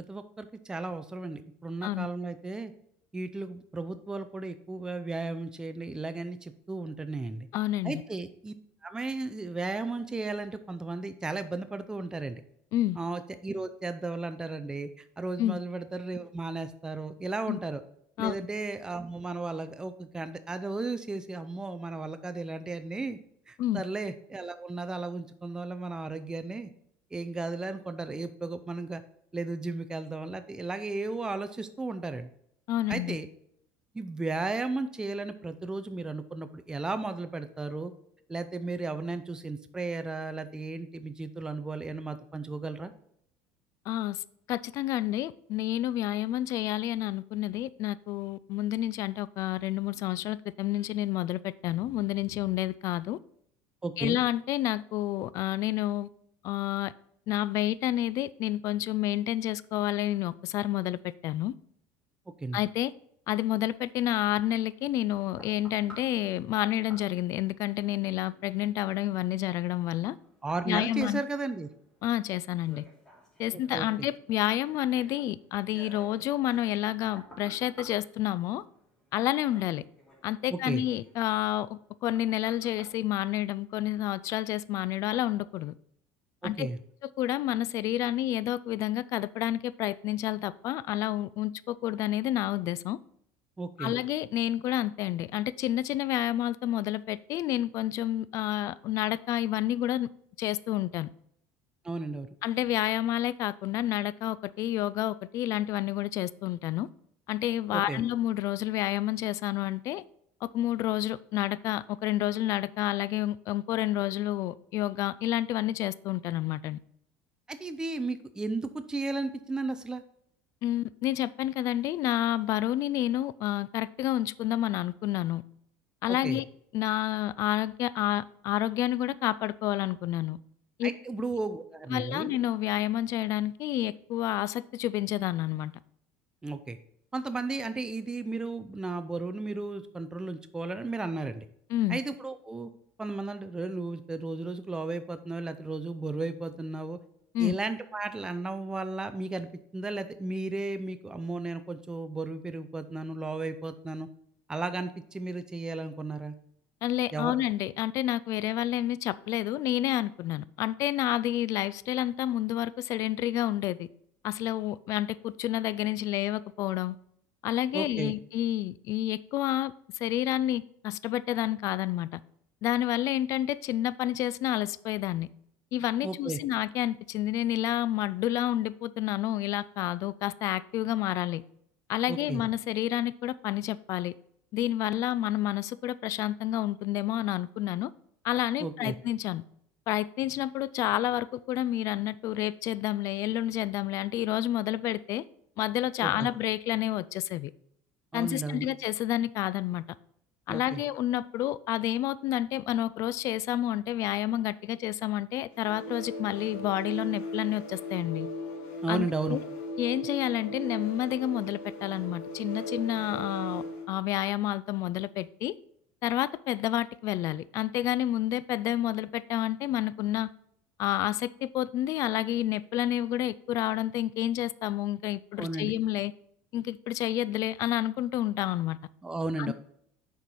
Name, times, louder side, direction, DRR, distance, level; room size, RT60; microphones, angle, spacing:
voice 1, 0.0-2.7 3.1-7.5 7.8-8.5 8.8-12.4 13.0-14.9 15.2-17.8 18.2-23.2 23.5-26.7 27.1-29.0 29.3-32.3 32.9-33.3 33.9-37.9 38.3-42.9 53.8-54.2 62.4-62.6 70.4-71.7 73.5-73.9 80.5-80.8 86.4-86.8 93.6-93.9 101.8-102.3 107.7-108.0 117.5-120.0 126.1-126.4 130.8-132.3 136.4-136.8 137.1-141.4 141.9-142.7 143.0-147.0 147.4-154.1 154.5-156.3 157.1-157.4 167.7-168.1 176.0-176.4 182.1-182.4 188.6-189.0 196.0-196.3 198.1-198.7 200.5-200.8 208.8-209.4 225.4-225.7 229.0-229.5, right 3 dB, 10° right, 9 dB, 0.5 m, -34 dB
voice 2, 7.5-8.0 12.7-13.0 15.4-15.6 17.5-17.6 18.2-18.3 23.6-23.8 32.7-33.2 43.9-44.2 44.5-53.2 54.0-56.1 56.4-56.9 57.3-61.5 62.5-62.9 63.3-70.1 70.7-71.2 72.0-72.9 73.4-78.6 79.1-79.8 80.2-85.7 86.4-86.7 87.0-93.0 93.8-100.1 100.4-101.1 102.4-106.9 107.3-110.0 110.4-116.8 120.6-125.4 126.0-126.4 126.7-130.4 130.8-130.9 131.9-135.7 141.7-142.0 147.3-147.6 156.8-163.9 164.2-166.9 167.4-172.2 172.6-175.3 175.7-181.4 181.9-184.1 184.5-187.9 188.2-189.4 189.9-195.2 195.6-197.5 198.1-199.9 200.5-208.3 208.9-209.4 209.8-215.5 216.0-220.3 220.8-226.1 226.5-228.8 229.4-229.5, left 14 dB, 55° left, 18 dB, 0.3 m, -29 dB
sound 1, 64.7-84.0 84.5-84.6, equal, 10° left, 2.8 m, -55 dB
sound 2, 205.5-213.9, left 1 dB, 85° left, 2.1 m, -38 dB
6.8 x 4.7 x 5.3 m, 0.70 s
cardioid pair, 125°, 6 cm